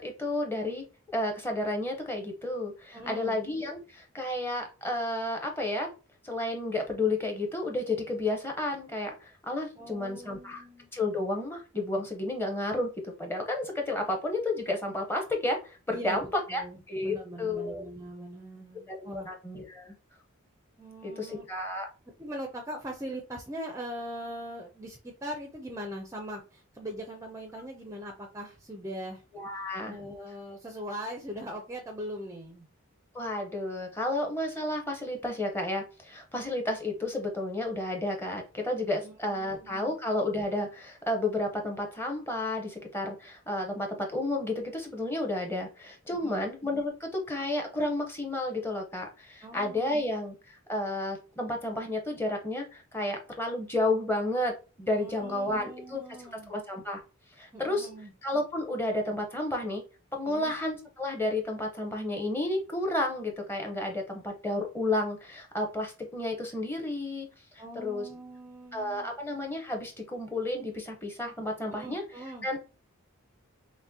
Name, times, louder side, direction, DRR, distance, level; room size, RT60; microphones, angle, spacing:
voice 1, 0.0-5.9 6.2-10.6 10.9-17.8 18.9-19.9 21.0-21.9 29.3-30.0 33.1-56.0 56.3-57.0 57.4-57.9 58.2-59.8 60.1-67.3 67.5-68.1 68.7-72.6, left 2 dB, 10° left, 2 dB, 0.7 m, -32 dB
voice 2, 2.9-3.4 9.8-10.9 15.9-19.3 20.8-21.5 22.2-29.2 29.9-32.7 39.0-39.9 46.1-46.5 49.4-50.1 55.0-56.5 57.5-58.1 60.3-60.5 67.6-69.1 71.7-72.5, equal, 15° right, 3 dB, 0.4 m, -41 dB
5.9 x 2.1 x 2.7 m, 0.33 s
head